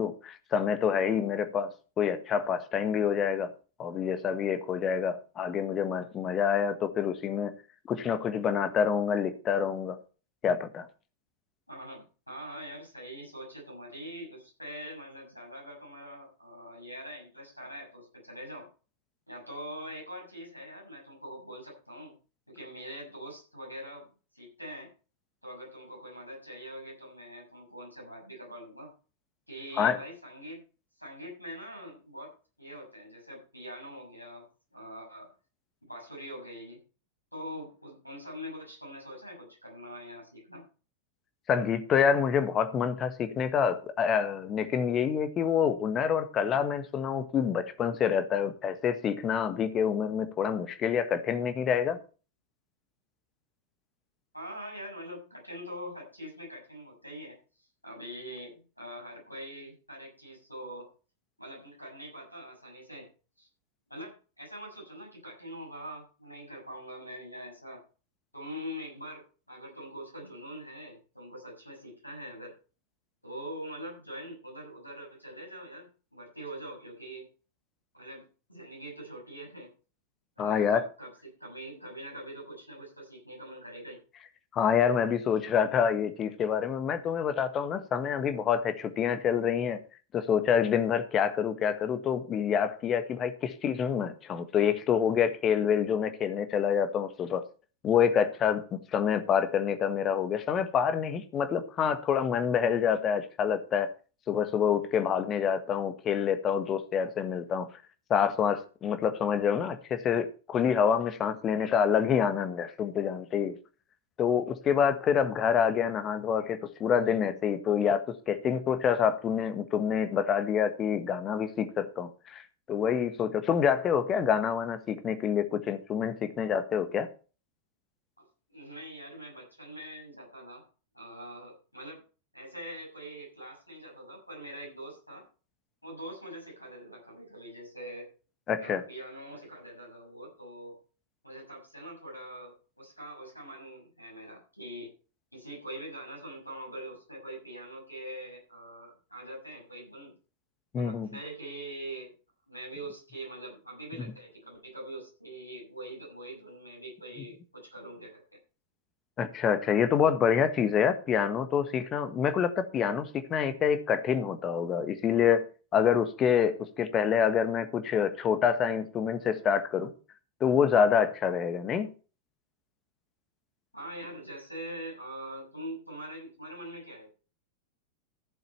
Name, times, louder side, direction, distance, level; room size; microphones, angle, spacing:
voice 1, 0.0-3.5 3.8-7.5 7.9-10.0 10.4-10.9 29.8-30.0 41.5-52.0 80.4-80.9 84.5-89.8 90.1-97.4 97.8-103.9 104.3-107.7 108.1-113.6 114.2-122.4 122.7-127.1 138.5-138.8 150.7-151.1 159.2-165.4 165.7-169.9 170.4-171.9, left 7 dB, 30° left, 1.5 m, -27 dB
voice 2, 11.7-18.7 19.3-22.1 22.5-24.1 24.3-24.9 25.4-28.9 29.5-30.6 31.0-32.3 32.6-34.4 34.7-35.3 35.9-36.8 37.3-40.6 54.3-60.9 61.4-63.1 63.4-63.5 63.9-67.8 68.3-72.5 73.2-77.3 77.9-79.7 80.4-81.1 81.4-84.0 128.2-130.6 130.9-132.0 132.3-135.2 135.8-138.1 138.6-140.8 141.2-144.9 145.3-150.1 150.8-152.1 152.5-158.2 173.7-177.1, equal, 90° left, 6.6 m, -43 dB
15.0 x 7.4 x 4.5 m
figure-of-eight pair, 90°, 0 cm